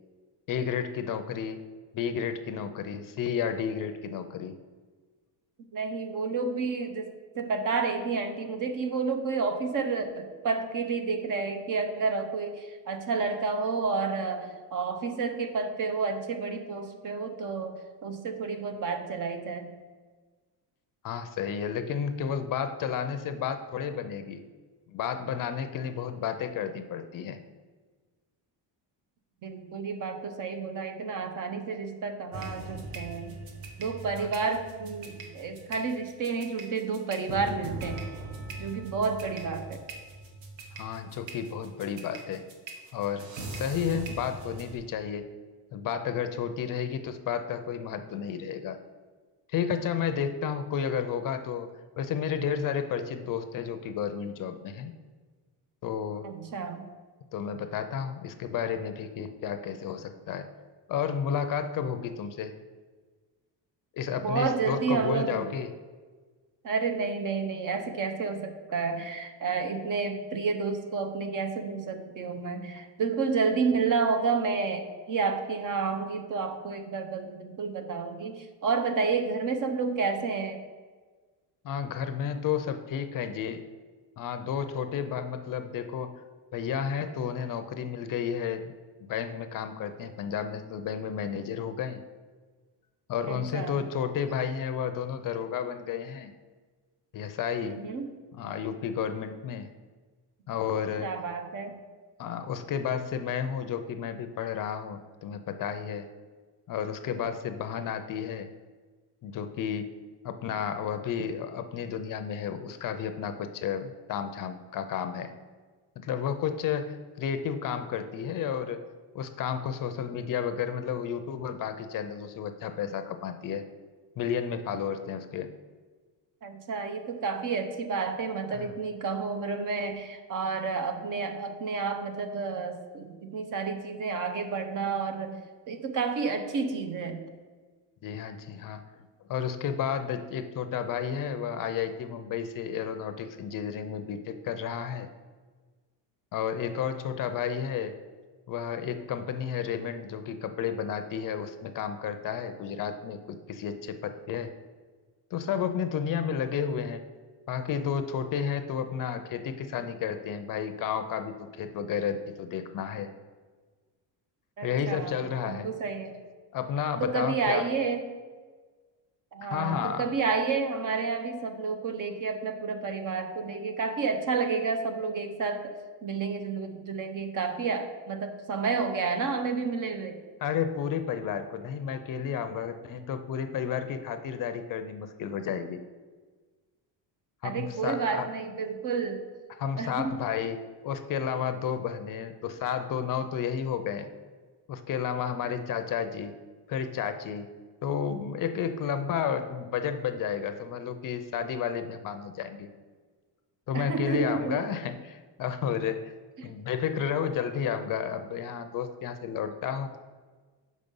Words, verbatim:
A grade की नौकरी, B grade की नौकरी, सी या डी ग्रेड की नौकरी? नहीं, वो लोग भी जैसे बता रही थी आंटी मुझे कि वो लोग कोई ऑफिसर पद के लिए देख रहे हैं कि अगर कोई अच्छा लड़का हो और ऑफिसर के पद पे हो, अच्छे बड़ी पोस्ट पे हो, तो उससे थोड़ी बहुत बात चलाई जाए। हाँ सही है, लेकिन केवल बात चलाने से बात थोड़े बनेगी। बात बनाने के लिए बहुत बातें करनी पड़ती है। बिल्कुल, ये बात तो सही बोला, इतना आसानी से रिश्ता कहाँ जुड़ते हैं। दो परिवार, हम्म, खाली रिश्ते ही नहीं जुड़ते, दो परिवार मिलते हैं, जो कि बहुत बड़ी बात है। हाँ, जो कि बहुत बड़ी बात है। और सही है, बात होनी भी चाहिए। बात अगर छोटी रहेगी तो उस बात का कोई महत्व नहीं रहेगा। ठीक, अच्छा मैं देखता हूँ कोई अगर होगा तो। वैसे मेरे ढेर सारे परिचित दोस्त हैं जो कि गवर्नमेंट जॉब में हैं। तो अच्छा। तो मैं बताता हूँ इसके बारे में भी कि क्या कैसे हो सकता है। और मुलाकात कब होगी तुमसे? इस अपने इस बहुत दोस्त जल्दी को हम भूल लोग। जाओगी? अरे नहीं नहीं नहीं, ऐसे कैसे हो सकता है। अ, इतने प्रिय दोस्त को अपने कैसे भूल सकती हूँ मैं। बिल्कुल जल्दी मिलना होगा, मैं ही आपके यहाँ आऊंगी तो आपको एक बार बल- बिल्कुल बताऊंगी। और बताइए, घर में सब लोग कैसे हैं। हाँ, घर में तो सब ठीक है जी। हाँ, दो छोटे भा- मतलब देखो, भैया हैं तो उन्हें नौकरी मिल गई है। बैंक में काम करते हैं, पंजाब नेशनल बैंक में मैनेजर हो गए। और उनसे अच्छा। जो छोटे भाई हैं वह दोनों दरोगा बन गए हैं, S I, hmm. UP government में। और क्या बात है। आ, उसके बाद से मैं हूँ जो कि मैं भी पढ़ रहा हूँ, तुम्हें पता ही है। और उसके बाद से बहन आती है जो कि अपना, वह भी अपनी दुनिया में है, उसका भी अपना कुछ ताम झाम का काम है। मतलब वह कुछ क्रिएटिव काम करती है, और उस काम को सोशल मीडिया वगैरह, मतलब यूट्यूब और बाकी चैनलों से वो अच्छा पैसा कमाती है। मिलियन में फॉलोअर्स हैं उसके। अच्छा, ये तो काफी अच्छी बात है, मतलब हाँ। इतनी कम उम्र में और अपने अपने आप, मतलब अ, इतनी सारी चीजें आगे बढ़ना, और तो ये तो काफी अच्छी चीज है। जी हाँ, जी हाँ। और उसके बाद एक छोटा भाई है, वह आई आई टी मुंबई से एरोनॉटिक्स इंजीनियरिंग में बी टेक कर रहा है। और एक और छोटा भाई है, वह एक कंपनी है रेमंड जो कि कपड़े बनाती है, उसमें काम करता है, गुजरात में कुछ किसी अच्छे पद पे है। तो सब अपनी दुनिया में लगे हुए हैं। बाकी दो छोटे हैं तो अपना खेती किसानी करते हैं, भाई गांव का भी तो खेत वगैरह भी तो देखना है। यही अच्छा, सब चल रहा तब है। तो सही है। अपना तो बताओ कभी क्या? आइए। हाँ हाँ, तो हाँ। कभी आइए हमारे यहाँ भी, सब लोगों को लेके, अपना पूरा परिवार को लेके, काफी अच्छा लगेगा, सब लोग एक साथ मिलेंगे, जुल जुलेंगे काफी आ- मतलब समय हो गया है ना हमें भी मिले हुए। अरे पूरे परिवार को नहीं, मैं अकेले आऊंगा, नहीं तो पूरे परिवार की खातिरदारी करनी मुश्किल हो जाएगी। अरे हम सा, कोई बात नहीं, बिल्कुल। हम सात भाई, उसके अलावा दो बहनें, तो सात दो नौ तो यही हो गए। उसके अलावा हमारे चाचा जी, फिर चाची। तो एक एक लंबा बजट बन जाएगा, समझ लो कि शादी वाले मेहमान हो जाएंगे। तो मैं अकेले आऊंगा और बेफिक्र रहो, जल्दी आऊंगा। अब यहाँ दोस्त के यहाँ से लौटता हूँ।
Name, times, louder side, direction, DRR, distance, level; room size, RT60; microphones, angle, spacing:
voice 1, 0.5-1.6 1.9-4.5 21.0-24.4 24.9-27.4 34.2-34.3 40.8-42.4 42.9-45.3 45.7-48.8 49.5-51.7 52.0-54.9 55.8-56.3 57.3-60.5 60.9-62.5 63.9-65.7 81.6-83.6 84.2-86.1 86.5-88.7 89.0-92.0 93.1-96.3 97.1-97.8 98.3-99.7 100.5-101.1 102.2-106.1 106.7-108.5 109.2-109.9 110.2-115.3 116.0-118.8 119.1-123.7 124.2-125.5 128.5-128.7 138.0-139.0 139.3-145.1 146.3-147.9 148.5-154.5 155.3-157.0 157.5-163.1 164.6-165.7 166.5-167.7 169.4-170.1 180.4-185.8 187.4-188.3 189.6-194.1 194.7-196.4 196.7-197.5 197.8-202.7 203.7-206.1 206.4-210.0, left 8 dB, 50° left, 9 dB, 0.5 m, -32 dB
voice 2, 5.7-7.1 7.3-19.7 29.4-33.3 33.8-38.0 38.6-39.8 56.2-56.9 64.2-65.4 66.6-80.6 93.3-93.8 97.6-98.1 101.0-101.8 126.4-135.4 135.7-137.2 164.6-165.2 165.5-166.2 167.0-168.1 169.3-175.8 176.0-180.2 187.4-189.2 189.8-190.2 195.4-195.5 203.7-204.6 206.4-206.5, right 4 dB, 45° right, 7 dB, 0.7 m, -30 dB
sound 1, 32.3-44.8, right 3 dB, 85° right, 1.3 m, -41 dB
6.4 x 5.2 x 5.3 m, 1.4 s
cardioid pair, 155°, 44 cm